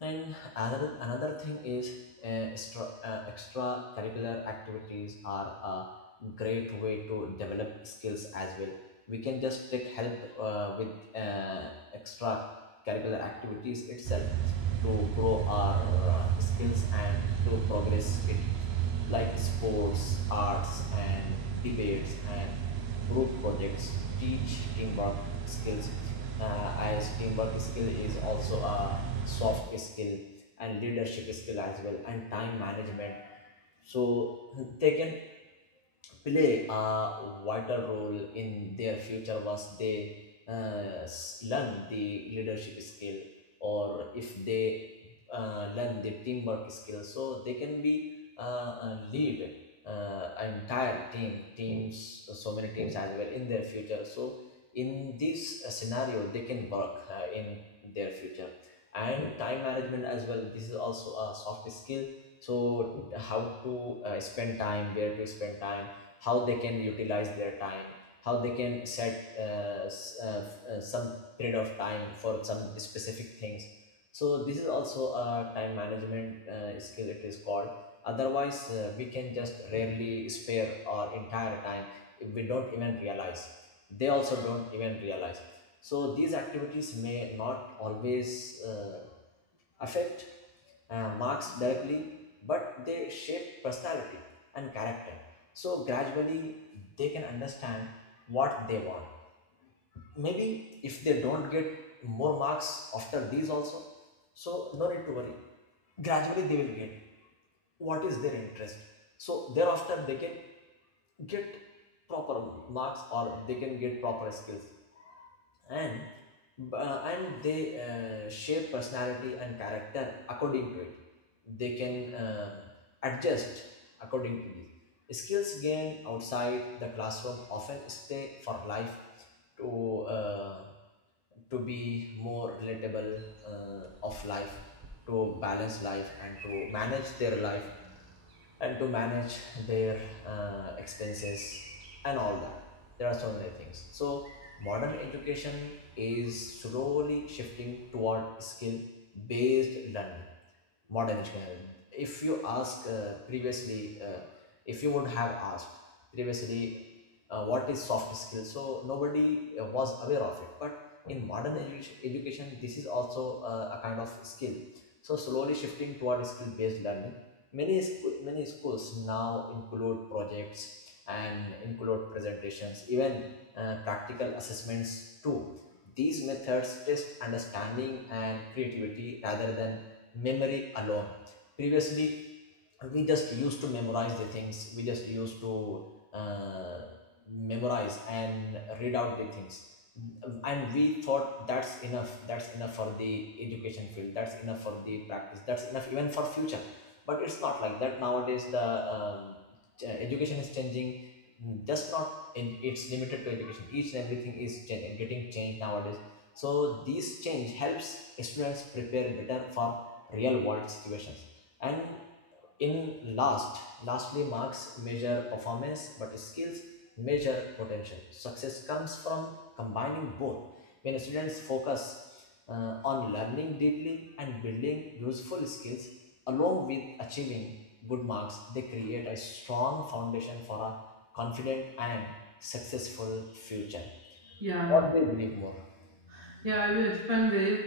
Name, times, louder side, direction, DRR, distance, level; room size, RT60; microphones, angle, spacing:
voice 1, 0.0-5.9 6.2-8.7 9.1-12.4 12.8-14.5 14.8-18.4 19.1-22.6 22.9-25.2 25.4-30.2 30.6-33.4 33.9-35.2 36.0-40.1 40.5-43.3 43.6-44.8 45.3-48.1 48.4-49.5 49.8-54.3 54.7-58.5 58.9-62.1 62.4-65.9 66.2-67.9 68.2-71.1 71.4-73.7 74.1-77.7 78.0-81.9 82.2-83.5 83.9-85.4 85.8-89.1 89.8-90.3 90.9-92.1 92.4-94.2 94.5-95.2 95.6-97.9 98.3-99.1 99.9-103.8 104.4-105.4 106.0-106.9 107.8-108.8 109.2-110.4 111.2-111.5 112.1-114.6 115.0-115.3 115.7-116.1 116.6-120.9 121.5-122.6 123.0-123.7 124.0-124.6 125.1-128.9 129.6-130.7 131.5-134.6 135.1-137.7 138.6-141.6 142.0-142.6 143.0-144.2 144.6-148.9 149.1-150.2 150.9-154.3 154.7-155.7 156.1-156.8 157.3-160.8 161.0-164.6 165.0-167.1 167.5-173.2 173.5-175.4 176.0-179.8 180.1-181.1 181.6-182.2 182.8-185.8 186.1-186.9 187.3-189.6 190.0-196.6 197.1-199.4 199.8-200.9 201.4-206.0 206.3-209.8 210.1-211.2 211.6-212.0 212.6-216.6 217.0-220.4 220.8-225.9 226.3-227.5 227.8-230.8 231.1-232.1 232.4-234.4 234.7-236.5, left 3 dB, 40° left, 3 dB, 0.8 m, -34 dB
sound 1, 14.0-29.6, right 8 dB, 75° right, 0.9 m, -32 dB
Bird vocalization bird call bird song, 132.9-148.1, right 2 dB, 50° right, 1.0 m, -52 dB
voice 2, 234.4-234.8 236.1-237.6, right 1 dB, 35° right, -2 dB, 1.5 m, -29 dB
12.0 x 4.1 x 3.8 m, 1.1 s
omnidirectional pair, 1.1 m